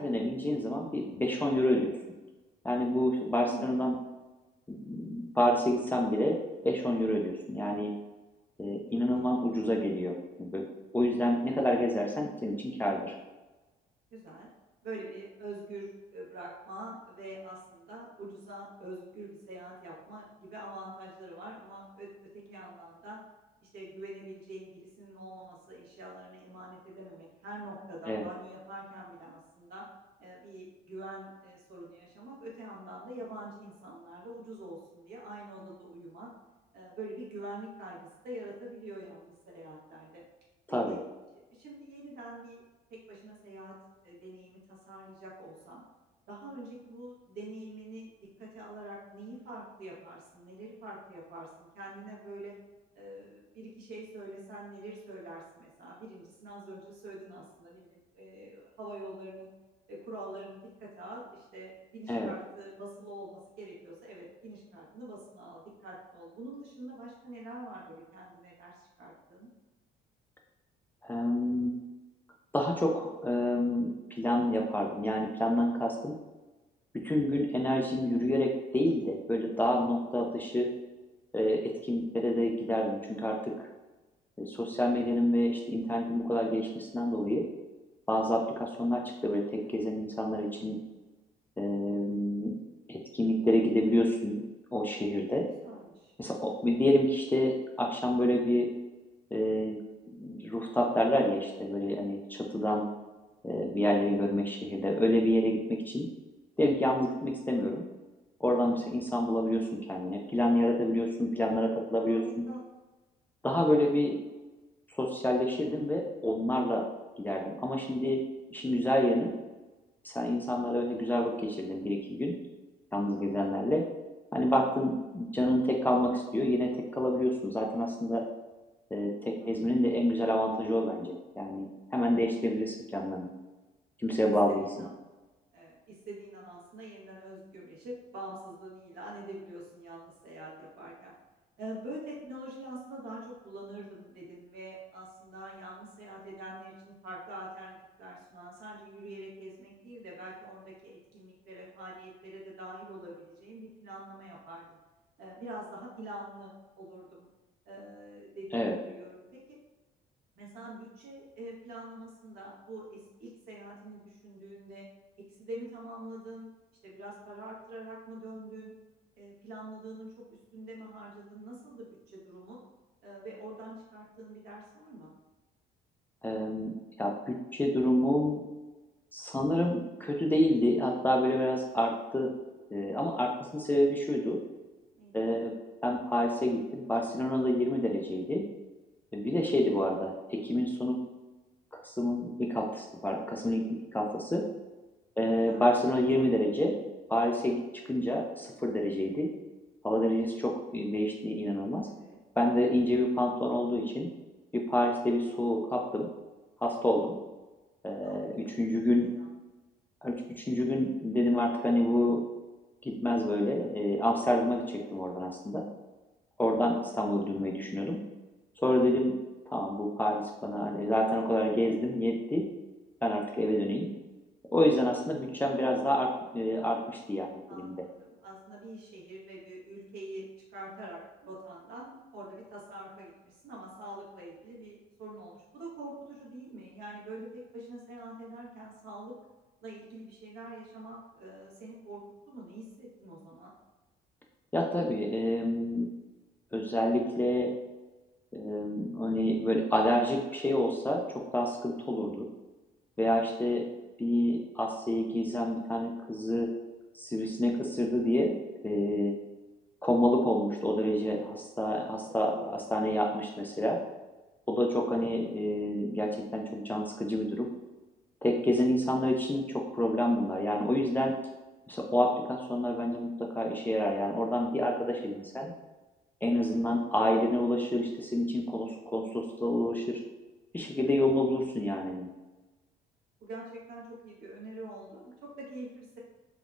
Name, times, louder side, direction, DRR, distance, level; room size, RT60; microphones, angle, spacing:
voice 1, 0.0-1.9 2.6-3.9 4.7-6.4 6.6-7.9 8.6-10.6 10.9-13.1 28.1-28.3 40.7-41.0 62.1-62.3 71.0-71.7 72.5-73.9 74.2-76.2 77.0-80.7 81.3-83.5 84.4-87.4 88.1-89.4 89.7-90.8 91.6-92.6 92.9-94.4 94.7-95.4 96.2-98.7 99.3-99.8 100.2-102.8 103.4-106.1 106.6-107.8 108.4-112.4 113.4-114.1 114.9-116.8 117.2-118.2 118.5-119.3 120.0-122.3 122.9-123.8 124.3-128.2 128.9-133.3 134.0-134.6 158.5-158.8 176.2-178.4 179.1-182.3 182.7-184.4 185.1-185.5 185.8-188.4 189.1-191.0 191.7-193.6 193.9-194.4 195.2-196.8 197.1-197.6 197.9-199.3 199.8-201.9 202.4-204.1 204.5-206.1 206.6-207.1 207.8-209.1 210.0-212.2 212.8-215.6 216.4-218.0 218.6-219.1 219.5-222.5 223.0-223.9 224.5-227.7 244.5-245.9 246.5-247.5 248.3-252.3 253.0-253.7 254.0-256.5 256.9-258.4 258.6-259.2 259.8-263.8 264.5-267.5 268.2-271.2 271.7-275.5 276.2-280.0 280.5-282.1, left 1 dB, 10° left, 0 dB, 0.4 m, -28 dB
voice 2, 3.4-3.8 9.1-9.3 14.1-14.5 14.8-23.2 23.6-29.9 30.2-36.3 36.7-40.2 40.7-41.0 41.3-42.6 42.9-43.7 44.0-45.8 46.3-48.1 48.4-52.5 52.9-59.5 59.9-69.5 85.2-85.4 95.3-96.1 103.8-103.9 108.6-108.9 112.0-112.6 123.1-123.5 129.4-129.7 134.5-135.0 135.5-141.1 141.6-154.8 155.2-157.3 157.7-159.6 160.4-164.9 165.2-166.5 166.8-168.7 169.2-172.6 173.0-175.1 184.9-185.3 195.4-195.6 201.8-202.2 208.0-208.3 208.7-209.3 227.5-239.2 239.6-243.5 253.0-253.3 261.7-261.9 262.3-262.5 268.5-268.6 276.5-276.8 283.2-286.0, right 1 dB, 70° right, -4 dB, 1.1 m, -45 dB
3.5 x 2.3 x 2.4 m, 1.1 s
cardioid pair, 110°, 17 cm